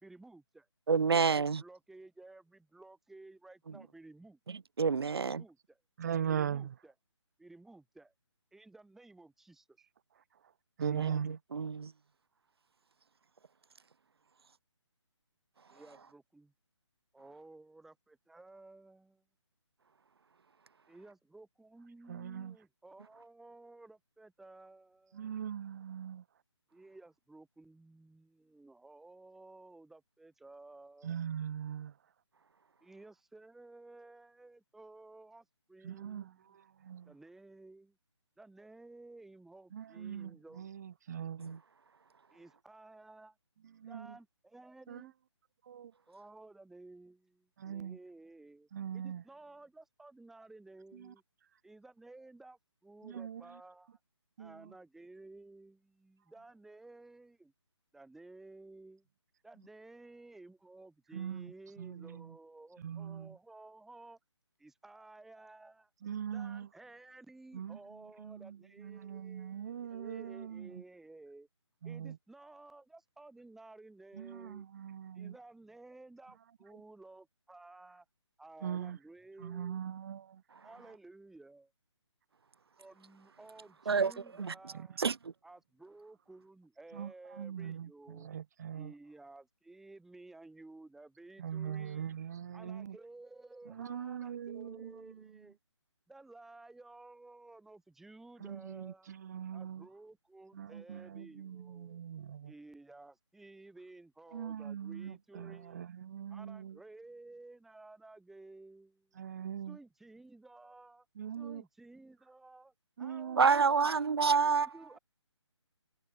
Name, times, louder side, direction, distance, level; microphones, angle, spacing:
voice 1, 0.0-0.6 1.1-4.4 5.1-5.6 6.3-6.9 7.4-8.1 8.5-9.8 15.7-16.5 17.1-19.2 20.9-25.3 26.7-31.3 32.8-36.4 37.1-38.0 38.4-40.7 42.3-43.4 43.9-45.1 46.1-48.7 48.9-51.2 51.6-54.0 54.4-57.5 57.9-59.1 59.4-64.2 64.6-65.9 66.3-71.5 71.8-74.7 75.2-78.1 78.4-79.9 80.6-81.7 82.8-85.0 85.4-88.3 88.7-92.1 92.5-95.6 96.1-99.2 99.5-102.0 102.4-105.9 106.3-109.2 109.7-111.1 111.4-112.7 113.0-115.0, right 2 dB, ahead, 1.9 m, -55 dB
voice 2, 0.9-1.6 4.8-5.4 10.8-11.9 41.4-41.6 83.9-84.1 84.4-84.5 85.0-85.2 113.4-114.7, right 5 dB, 55° right, 0.7 m, -28 dB
voice 3, 6.0-6.7 10.8-11.3 22.1-22.6 25.1-26.2 31.0-32.0 35.8-37.1 39.7-41.4 43.6-44.2 44.9-45.1 45.6-45.9 47.6-48.0 48.7-49.2 50.9-51.1 53.0-53.6 54.4-54.7 61.1-62.4 62.8-63.4 66.0-66.7 67.5-70.8 71.8-72.2 74.1-75.4 78.6-79.0 79.4-80.4 84.7-84.9 86.9-88.9 91.4-93.0 93.7-95.3 98.4-99.9 100.5-102.5 104.3-106.8 109.2-109.8 111.2-111.6 113.0-113.5, right 9 dB, 35° right, 2.1 m, -41 dB
figure-of-eight pair, 145°, 16 cm